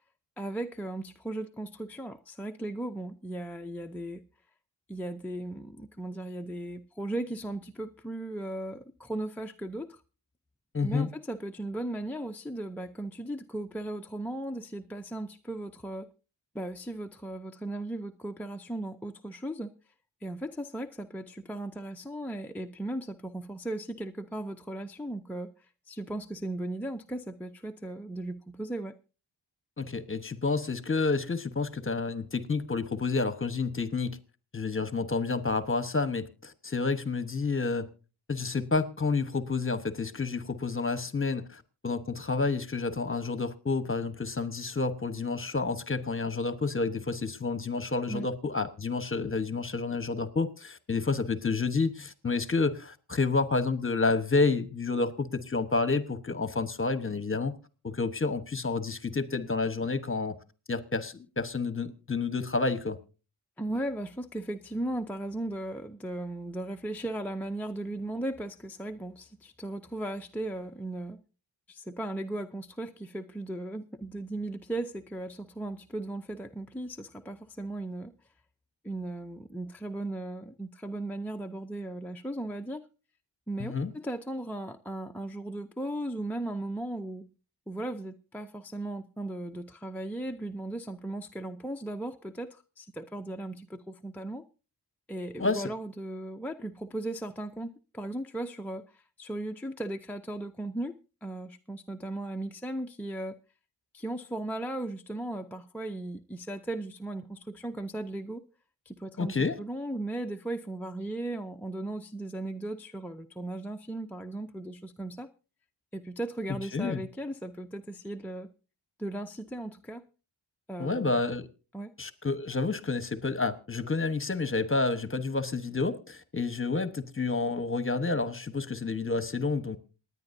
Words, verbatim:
Avec, heu, un petit projet de construction. Alors c'est vrai que Lego, bon, il y a il y a des il y a des, mmh, comment dire? Il y a des projets qui sont un petit peu plus, heu, chronophages que d'autres. Mmh Mais en mh. fait, ça peut être une bonne manière aussi de, bah, comme tu dis, de coopérer autrement, d'essayer de passer un petit peu votre, heu, bah, aussi votre, heu, votre énergie, votre coopération dans autre chose et en fait, ça, c'est vrai que ça peut être super intéressant et et puis même ça peut renforcer aussi quelque part votre relation donc heu, si tu penses que c'est une bonne idée, en tout cas, ça peut être chouette, heu, de lui proposer, ouais. OK et tu penses est-ce que est-ce que tu penses que tu as une technique pour lui proposer? Alors quand je dis une technique, je veux dire, je m'entends bien par rapport à ça, mais c'est vrai que je me dis, heu, en fait, je sais pas quand lui proposer, en fait. Est-ce que je lui propose dans la semaine pendant qu'on travaille? Est-ce que j'attends un jour de repos, par exemple le samedi soir pour le dimanche soir? En tout cas, quand il y a un jour de repos, c'est vrai que des fois, c'est souvent le dimanche soir le jour de Ouais. repos. Ah, dimanche, heu, le dimanche la journée, le jour de repos, mais des fois, ça peut être jeudi. Donc est-ce que prévoir, par exemple, de la veille du jour de repos, peut-être lui en parler pour qu'en fin de soirée, bien évidemment, pour qu'au pire, on puisse en rediscuter peut-être dans la journée quand dire perso personne de de de nous deux travaille, quoi. Ouais, bah, je pense qu'effectivement, tu as raison de de, mmh, de réfléchir à la manière de lui demander parce que c'est vrai que bon, si tu te retrouves à acheter, heu, une, heu, je sais pas, un Lego à construire qui fait plus de de dix mille pièces et qu'elle se retrouve un petit peu devant le fait accompli, ce sera pas forcément une, une, hem, une très bonne, heu, une très bonne manière d'aborder, heu, la chose, on va dire. Mais ouais, Mmh mh. peut-être attendre un un un jour de pause ou même un moment où où voilà, vous êtes pas forcément en train de de travailler, de lui demander simplement ce qu'elle en pense d'abord peut-être, si tu as peur d'y aller un petit peu trop frontalement et Ouais, ou c'est alors de ouais, de lui proposer certains contenus. Par exemple, tu vois, sur, heu, sur YouTube, tu as des créateurs de contenu, heu, je pense notamment à Mixem qui, heu, qui ont ce format-là où justement, heu, parfois ils ils s'attellent justement à une construction comme ça de Lego qui peut être un petit peu OK. longue, mais des fois ils font varier en en donnant aussi des anecdotes sur, heu, le tournage d'un film par exemple ou des choses comme ça et puis peut-être regarder ça OK. avec elle, ça peut peut-être essayer de le de l'inciter en tout cas, heu, Ouais, bah, heu, ouais. je co j'avoue que je connaissais pas ah, je connais Amixem, mais j'avais pas j'ai pas dû voir cette vidéo et je ouais, peut-être lui en regarder. Alors, je suppose que c'est des vidéos assez longues, donc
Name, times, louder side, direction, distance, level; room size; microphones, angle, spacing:
voice 1, 0.4-4.2 4.9-10.0 10.8-16.1 16.5-19.7 20.2-29.0 48.1-48.3 63.6-71.2 71.7-78.1 78.8-82.9 83.5-87.3 87.7-94.4 95.1-103.4 103.9-108.4 108.9-115.3 115.9-118.5 119.0-120.0 120.7-121.1 121.7-121.9, right 1 dB, 5° left, 0.6 m, -37 dB
voice 2, 10.7-11.1 29.8-34.2 34.5-37.9 38.3-57.5 57.8-60.4 60.7-63.0 83.6-83.9 95.4-95.7 109.2-109.6 116.7-117.0 120.8-121.5 122.0-129.8, left 3 dB, 30° left, 1.2 m, -29 dB
27.5 x 9.8 x 2.7 m
wide cardioid pair, 80°, 45 cm